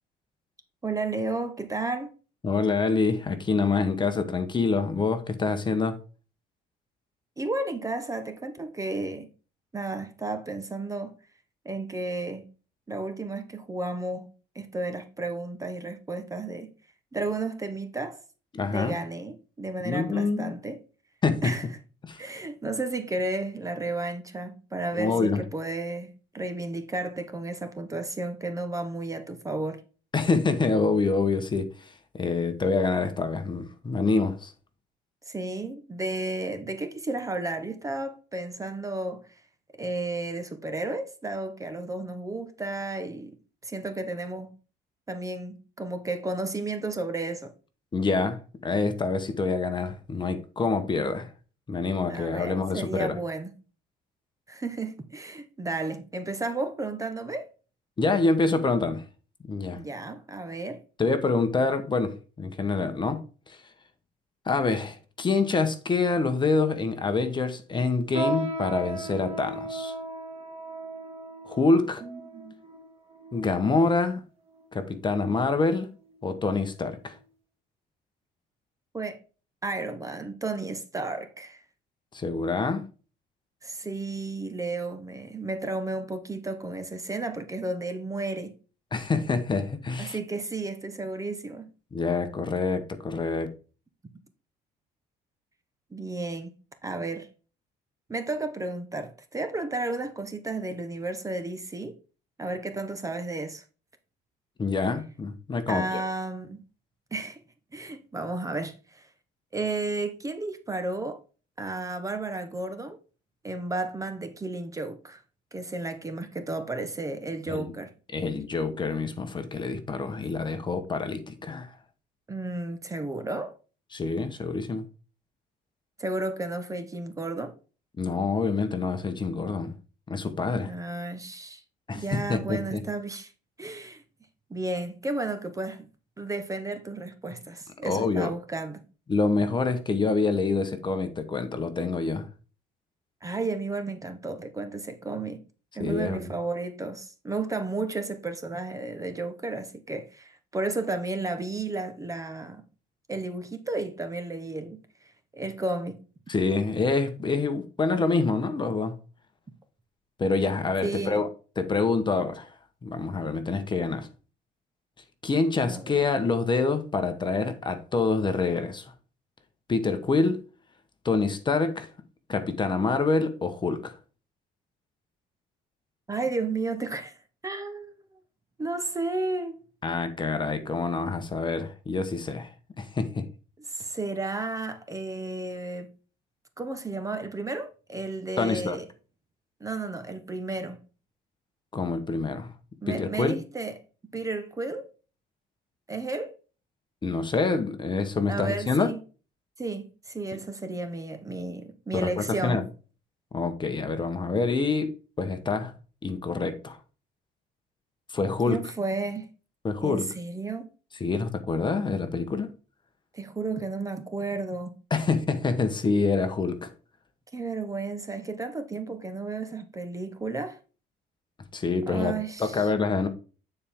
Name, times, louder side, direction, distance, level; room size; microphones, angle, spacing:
voice 1, 0.8-2.1 7.4-9.3 9.7-11.2 11.6-12.5 12.9-14.3 14.5-16.7 17.1-18.2 18.7-20.8 21.4-21.7 22.2-29.8 35.3-39.3 39.8-43.3 43.6-44.5 45.1-47.5 52.1-53.5 54.5-57.5 59.7-60.8 72.0-72.5 78.9-79.2 79.6-81.6 83.6-88.5 90.0-91.7 95.9-96.5 96.8-97.3 98.1-102.0 102.4-103.6 105.7-106.6 107.1-107.4 107.7-109.1 109.5-111.2 111.6-113.0 113.4-115.2 115.5-117.9 122.3-123.6 126.0-127.5 130.6-131.6 131.9-133.3 133.6-134.0 134.5-135.9 136.2-138.8 143.2-145.4 145.7-152.6 153.1-154.8 155.3-156.0 160.8-161.2 165.7-165.9 176.1-177.2 177.4-177.9 178.6-179.6 183.7-185.9 186.6-188.9 189.6-190.8 192.8-193.7 194.1-194.9 195.9-196.3 198.3-199.0 199.6-202.6 208.5-209.3 209.8-210.7 213.1-214.7 217.3-220.6 221.9-222.7, right 2 dB, 20° right, 0.9 m, -33 dB
voice 2, 2.4-6.0 18.5-18.9 19.8-20.5 21.2-21.5 22.0-22.4 24.9-25.4 30.1-34.5 47.9-51.3 51.7-53.2 58.0-59.0 59.5-59.8 61.0-63.6 64.5-69.9 71.5-72.0 73.3-74.2 74.7-75.9 76.2-77.1 82.1-82.8 88.9-90.2 91.9-93.5 104.6-106.0 117.5-117.6 118.1-121.7 123.9-124.8 128.0-129.7 130.1-130.7 131.9-132.8 137.8-138.3 139.1-142.3 145.8-146.3 156.3-158.9 160.2-161.3 161.6-162.5 162.8-164.1 165.2-168.9 169.7-170.4 171.0-171.9 172.3-174.0 179.8-182.5 182.8-183.2 188.4-188.8 191.7-192.5 192.9-193.3 197.0-198.9 201.9-202.6 203.3-204.9 205.2-205.7 206.0-206.8 208.1-208.6 209.6-210.0 211.0-212.5 214.9-216.7 221.5-222.1 222.4-223.1, left 4 dB, 25° left, 1.1 m, -26 dB
sound 1, 68.1-73.8 74.5-74.6 75.3-75.6 76.0-76.2 76.9-77.0, right 2 dB, 40° right, 2.0 m, -35 dB
9.3 x 4.4 x 3.6 m
cardioid pair, 110°, 17 cm